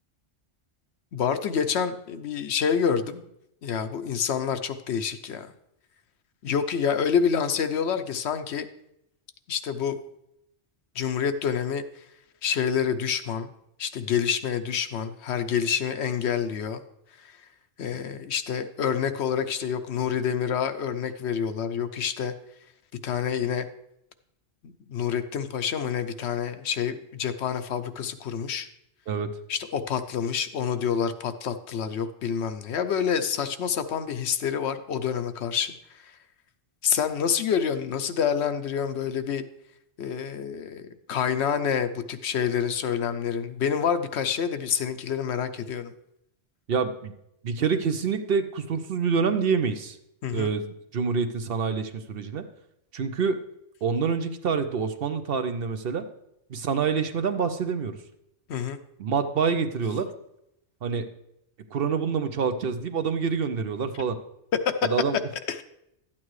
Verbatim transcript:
Bartu geçen bir şey gördüm. Ya bu insanlar çok değişik ya. Yok ya öyle bir lanse ediyorlar ki sanki işte bu Cumhuriyet dönemi şeylere düşman, işte gelişmeye düşman, her gelişimi engelliyor. Ee, işte örnek olarak işte yok Nuri Demirağ örnek veriyorlar. Yok işte bir tane yine Nurettin Paşa mı ne bir tane şey cephane fabrikası kurmuş. Evet. İşte o patlamış, onu diyorlar patlattılar, yok bilmem ne. Ya böyle saçma sapan bir hisleri var o döneme karşı. Sen nasıl görüyorsun, nasıl değerlendiriyorsun böyle bir e, kaynağı ne bu tip şeylerin, söylemlerin? Benim var birkaç şey de bir seninkileri merak ediyorum. Ya bi- bir kere kesinlikle kusursuz bir dönem diyemeyiz. Hı hı, Ee, Cumhuriyet'in sanayileşme sürecine. Çünkü ondan önceki tarihte Osmanlı tarihinde mesela bir sanayileşmeden bahsedemiyoruz. hı hı, Matbaayı getiriyorlar. Hani "E, Kur'an'ı bununla mı çoğaltacağız" deyip adamı geri gönderiyorlar falan. Ya da adam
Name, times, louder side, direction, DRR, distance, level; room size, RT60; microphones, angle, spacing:
voice 1, 1.1-3.3 3.6-5.5 6.4-8.7 9.5-10.0 10.9-12.1 12.4-13.5 13.8-16.8 17.2-17.4 17.8-22.3 23.0-23.7 24.6-28.7 29.5-36.2 36.8-39.4 40.0-45.9 50.2-50.5 58.5-58.8 64.6-64.7 65.5-65.6, left 7 dB, 70° left, 10 dB, 0.9 m, -27 dB
voice 2, 46.7-47.1 47.4-50.0 50.3-52.4 52.9-53.4 53.8-56.1 56.5-58.0 59.0-60.1 60.8-61.1 61.7-64.2 64.9-65.2, right 5 dB, 60° right, 9 dB, 0.8 m, -26 dB
12.0 x 8.6 x 3.2 m, 0.79 s
omnidirectional pair, 1.2 m